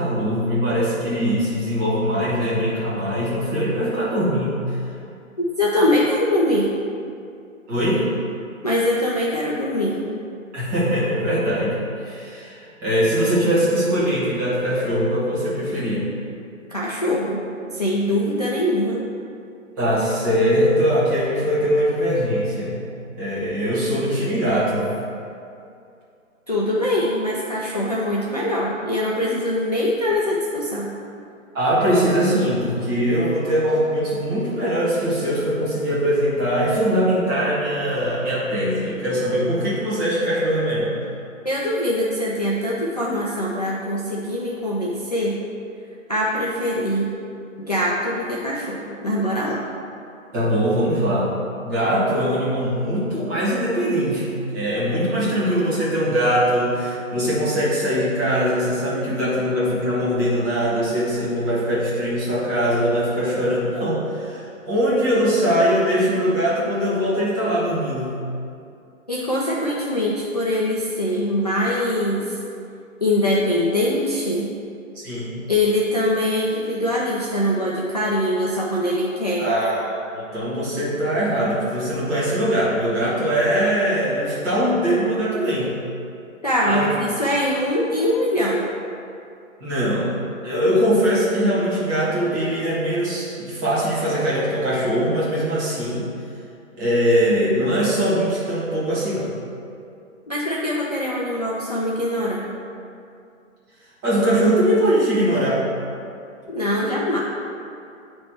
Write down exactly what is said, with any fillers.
adulto, me parece que ele se desenvolve mais, né, brinca mais. No filme ele vai ficar dormindo. Mas eu também quero dormir. Oi? Mas eu também quero dormir. É verdade. É, se você tivesse que escolher entre gato e cachorro, qual que você preferia? Cachorro, sem dúvida nenhuma. Tá certo, aqui a gente vai ter uma divergência. É, eu sou do time gato. Tudo bem, mas cachorro é muito melhor. E eu não preciso nem entrar nessa discussão. Ah, precisa sim, porque eu vou ter argumentos muito melhores que os seus para conseguir apresentar e fundamentar a minha, a minha tese. Eu quero saber por que que você acha que cachorro é melhor. Eu duvido que você tenha tanta informação para conseguir me convencer a preferir gato do que cachorro. Mas bora lá. Tá bom, vamos lá. Gato é um animal muito mais independente. É muito mais tranquilo você ter um gato, você consegue sair de casa, você sabe que o gato não vai ficar mordendo nada, você, você não vai ficar destruindo sua casa, não vai ficar chorando. Não. Onde eu saio, eu deixo meu gato, quando eu volto ele tá lá dormindo. E, consequentemente, por ele ser mais independente, Sim. ele também é individualista, não gosta de carinho, só quando ele quer. Ah, então você tá errado, porque você não conhece meu gato. Meu gato é. Está um dedo, meu gato vem. Tá, mas isso é um em um milhão. Não. Eu, eu confesso que realmente o gato ele é menos fácil de fazer carinho do que o cachorro, mas mesmo assim, é, não é somente tão pouco assim, não. Mas pra que eu vou querer um animal que só me ignora? Mas o cachorro também pode te ignorar. Não, jamais.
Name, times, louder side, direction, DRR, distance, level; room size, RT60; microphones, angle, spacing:
voice 1, 0.0-4.8 7.7-8.1 10.5-16.0 19.8-22.8 23.1-24.9 31.5-40.9 50.3-51.3 51.6-68.2 74.9-75.4 79.4-85.8 86.6-86.9 89.6-90.2 90.4-96.1 96.8-99.3 104.0-105.6, equal, 15° right, -8 dB, 1.2 m, -21 dB
voice 2, 5.6-6.7 8.6-10.1 16.7-17.4 17.7-19.0 26.5-30.9 41.4-45.4 46.1-47.1 47.6-49.6 69.1-72.4 73.0-74.5 75.5-79.6 86.4-88.7 100.3-102.4 106.5-107.2, left 1 dB, 30° left, -6 dB, 0.4 m, -22 dB
9.4 x 3.2 x 4.3 m, 2.5 s
figure-of-eight pair, 140°, 41 cm